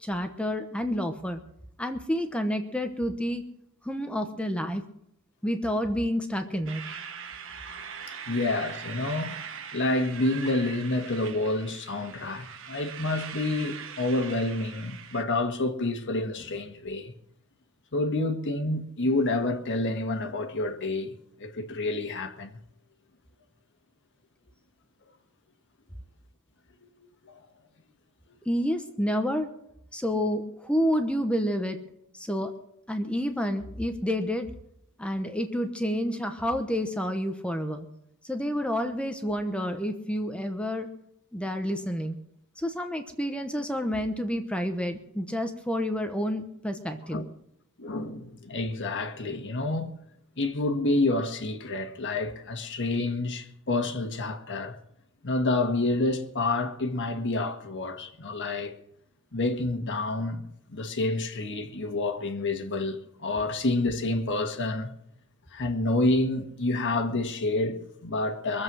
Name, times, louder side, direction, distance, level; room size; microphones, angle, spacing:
voice 1, 0.0-1.4 1.8-3.4 3.8-4.8 5.4-6.8 28.4-29.5 29.9-31.8 32.1-32.5 32.9-34.5 35.0-37.9 38.2-40.9 41.3-42.2 42.6-47.2, equal, 5° left, 1.0 m, -29 dB
sound 1, 6.7-15.2, right 7 dB, 65° right, 1.2 m, -41 dB
voice 2, 8.3-9.4 9.7-17.1 17.9-21.1 21.4-22.6 27.0-27.4 47.1-47.3 47.8-49.9 50.4-54.8 55.2-58.8 59.3-60.4 60.7-64.9 65.5-68.6, left 2 dB, 55° left, 1.6 m, -28 dB
23.0 x 7.8 x 6.2 m
head